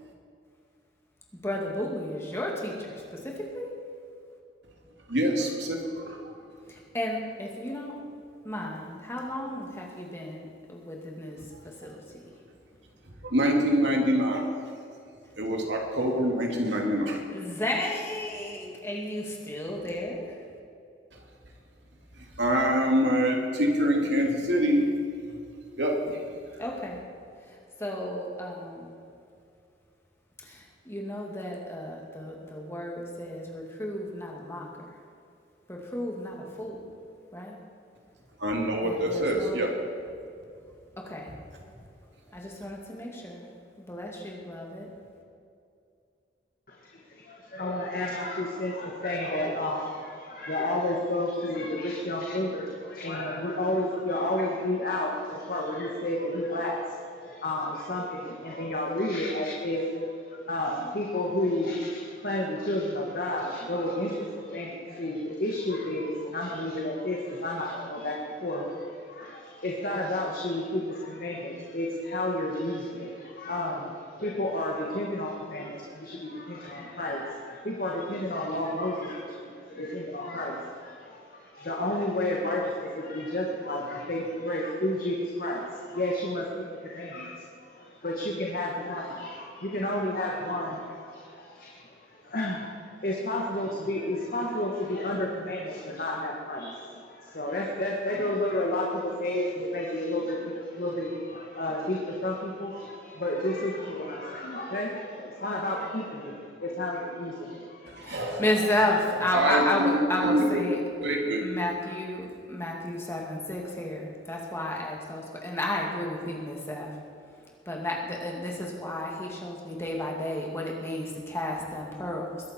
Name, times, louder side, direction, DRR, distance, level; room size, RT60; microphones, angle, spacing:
voice 1, 1.4-3.7 6.7-8.0 8.4-11.4 11.6-12.3 17.3-20.4 26.6-27.0 27.5-28.9 30.4-34.9 35.7-36.8 37.3-37.6 38.8-39.7 40.9-41.3 42.3-43.5 43.8-44.9 108.0-110.8 111.4-117.0 117.7-122.3, left 1 dB, 15° left, -1 dB, 2.3 m, -32 dB
voice 2, 5.1-6.2 13.2-14.4 15.4-17.2 22.4-24.9 25.8-26.2 38.4-39.7 107.9-108.4 109.3-110.6 111.0-111.4, equal, 85° right, 1 dB, 2.5 m, -25 dB
voice 3, 46.7-108.4, left 1 dB, 55° left, -2 dB, 1.8 m, -31 dB
21.5 x 11.5 x 4.5 m, 2.4 s
head